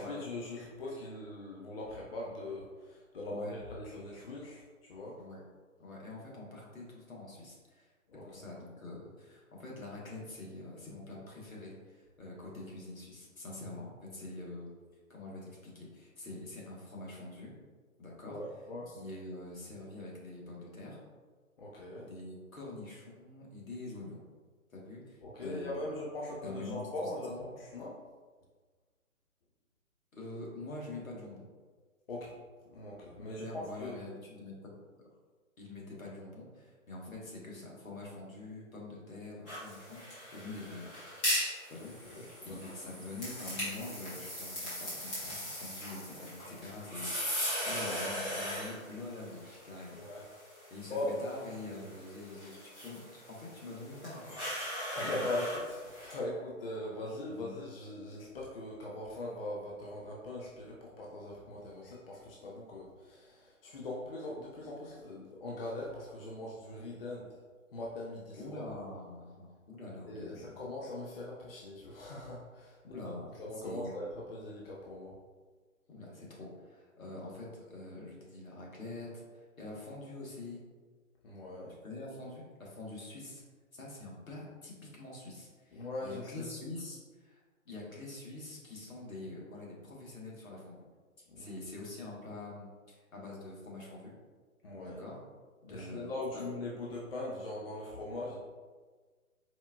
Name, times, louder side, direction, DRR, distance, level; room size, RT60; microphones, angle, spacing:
voice 1, 0.0-4.6 4.9-5.2 8.1-8.5 18.2-18.9 21.6-22.1 25.2-28.0 32.1-32.3 32.7-34.0 42.1-42.8 49.9-50.3 50.9-51.1 54.8-67.3 67.7-68.7 70.0-73.1 73.4-75.2 81.2-81.7 85.7-86.5 91.3-91.6 94.6-95.0 95.7-98.4, left 2 dB, 45° left, -3 dB, 0.6 m, -41 dB
voice 2, 5.8-7.9 8.2-14.7 15.1-17.5 18.0-18.4 18.9-21.0 22.0-24.2 24.7-25.7 26.4-27.4 30.1-31.5 33.2-34.7 35.6-41.0 41.7-50.0 50.7-54.2 55.0-55.3 57.3-57.5 68.4-70.5 72.8-73.9 75.9-80.6 81.8-83.4 83.7-90.9 91.4-94.1 94.8-95.1 95.6-96.4, left 2 dB, 70° left, -3 dB, 1.3 m, -45 dB
sound 1, 39.5-56.2, equal, 15° left, 1.0 m, -39 dB
4.4 x 3.5 x 2.3 m, 1.4 s
figure-of-eight pair, 135°, 42 cm